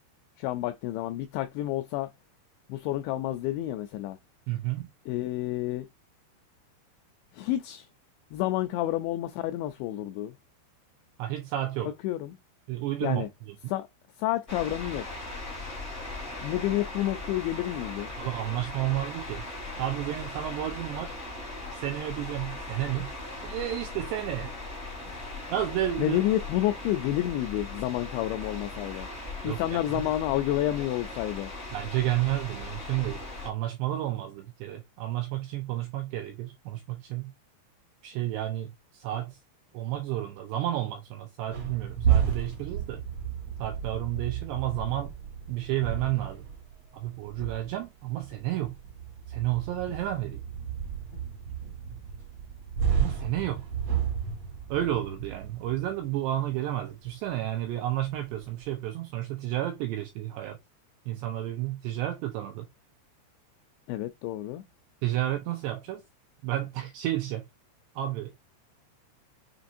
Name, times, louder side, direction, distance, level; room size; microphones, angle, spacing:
voice 1, 0.4-2.1 2.7-4.2 5.1-5.9 7.3-7.9 8.3-10.4 12.0-12.4 13.0-13.3 13.7-13.9 14.2-15.1 16.4-18.1 25.0-25.3 26.0-29.1 29.4-31.5 51.1-51.2 63.9-64.6, left 14 dB, 85° left, 2.5 m, -29 dB
voice 2, 4.5-4.9 11.2-11.9 12.7-13.6 18.2-19.4 19.8-21.2 21.7-23.1 23.4-24.5 25.5-26.2 29.4-30.1 31.7-37.3 38.0-39.4 39.7-43.0 43.6-45.1 45.5-46.5 46.9-48.8 49.3-50.4 52.9-53.7 54.7-60.6 61.1-62.7 65.0-66.0 66.4-67.4 68.0-68.3, right 13 dB, 85° right, 2.5 m, -31 dB
sound 1, 14.5-33.5, left 2 dB, 65° left, 0.6 m, -39 dB
sound 2, 41.5-56.5 56.9-57.1 57.9-58.5, right 8 dB, 70° right, 1.6 m, -32 dB
7.0 x 2.9 x 2.6 m
omnidirectional pair, 5.6 m